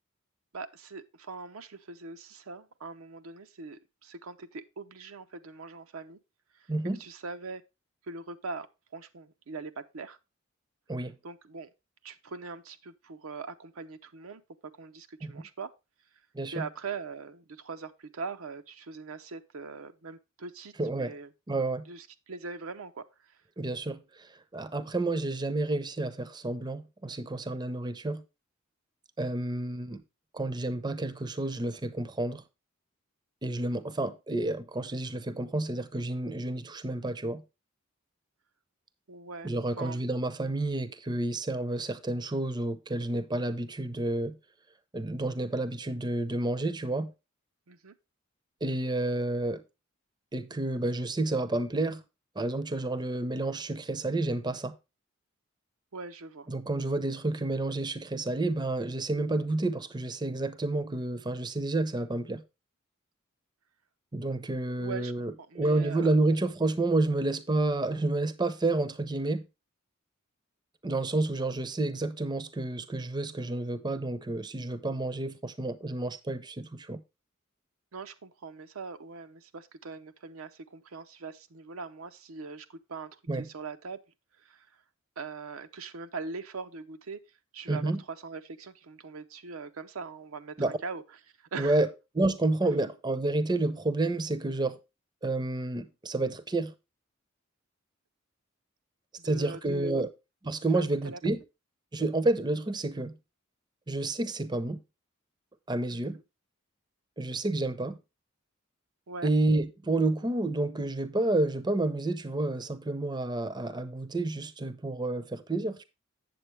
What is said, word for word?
Bah, c'est enfin, moi, je le faisais aussi ça, à un moment donné, c'est c'est quand tu étais obligé, en fait, de manger en famille Mmh et que mh. tu savais que le repas, franchement, il allait pas te plaire. Oui. Donc bon, tu prenais un petit peu pour, heu, accompagner tout le monde, pour pas qu'on dise que tu Mmh mh. manges pas Bien et sûr. après, heu, deux-trois heures plus tard, heu, tu te faisais une assiette, heu, même petite, Ouais. mais Ouais, ouais, ouais. de ce qui te plaisait vraiment, quoi. Bien sûr. A après moi, j'ai jamais réussi à faire semblant en ce qui concerne la nourriture. Hem, quand j'aime pas quelque chose, je le fais comprendre et je le man enfin et heu, quand je te dis: «Je le fais comprendre», c'est-à-dire que j'y n je n'y touche même pas, tu vois? Ouais, Genre, heu, quand je enfin, vis dans ma famille et qu'ils servent certaines choses auxquelles je n'ai pas l'habitude, heu, dont je n'ai pas l'habitude de de manger, tu vois? mmh mh. Et heu et que, bah, je sais que ça va pas me plaire. Par exemple, tu vois, genre le mélange sucré-salé, j'aime pas ça. Ouais, je vois. Donc quand je vois des trucs mélangés sucré-salé, ben, j'essaie même pas de goûter parce que je sais exactement que enfin, je sais déjà que ça va pas me plaire. Donc Ouais, je heu, comprends, ouais, au mais niveau de la heu, nourriture, franchement, moi, je me laisse pas je me laisse pas «faire» entre guillemets, dans le sens où genre je sais exactement ce que ce que je veux, ce que je ne veux pas, donc heu, si je veux pas manger, franchement, je mange pas et puis c'est tout, tu vois? non, je comprends, mais ça, ouais, mais c'est parce que tu as une famille assez compréhensive à ce niveau-là. Moi, si, heu, je goûte pas un truc qui est Ouais. sur la table, heu, que je fais même pas l'effort de goûter, je vais Mmh avoir mh. trois cents réflexions qui vont me tomber dessus, heu, comme ça, hein, on va me mettre Bah, un K O. ouais, non, je comprends, mais en vérité, le problème, c'est que genre, hem, ça va être pire. C'est-à-dire De que, de heu, parce que moi, pas je vais goûter à la goûter, je en fait, le truc, c'est que je sais que c'est pas bon, à mes mmh mh. yeux, je sais que j'aime pas Ouais, et pour le coup, donc heu, je vais pas, heu, je vais pas m'amuser, tu vois, heu, simplement à à à goûter juste pour, heu, faire plaisir, tu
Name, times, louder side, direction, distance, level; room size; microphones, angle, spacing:
voice 1, 0.5-6.2 6.5-6.7 7.0-7.6 8.1-8.7 8.9-10.2 11.2-11.7 12.0-14.4 14.8-15.7 16.5-21.3 21.9-23.4 39.1-40.0 47.7-47.9 55.9-56.5 64.8-66.4 77.9-84.0 84.4-84.7 85.2-87.2 87.5-90.5 90.8-91.0 91.4-91.9 99.2-99.9 100.7-101.2 105.9-106.2 109.1-109.3, right 4 dB, 85° right, 0.7 m, -41 dB
voice 2, 6.7-7.0 10.9-11.2 15.2-15.4 16.3-16.7 20.8-21.1 21.5-21.9 23.6-28.2 29.2-30.0 30.3-32.4 33.4-37.4 39.4-44.4 44.9-47.1 48.6-49.6 50.3-52.0 52.4-54.8 56.5-62.4 64.1-69.4 70.8-77.0 83.3-83.5 87.7-88.0 90.6-90.8 91.6-91.9 92.1-94.8 95.2-96.7 99.2-100.1 100.4-101.4 101.9-103.2 103.9-104.8 105.7-106.2 107.2-108.0 109.2-115.8, right 2 dB, 20° right, 0.6 m, -30 dB
7.8 x 7.6 x 3.2 m
head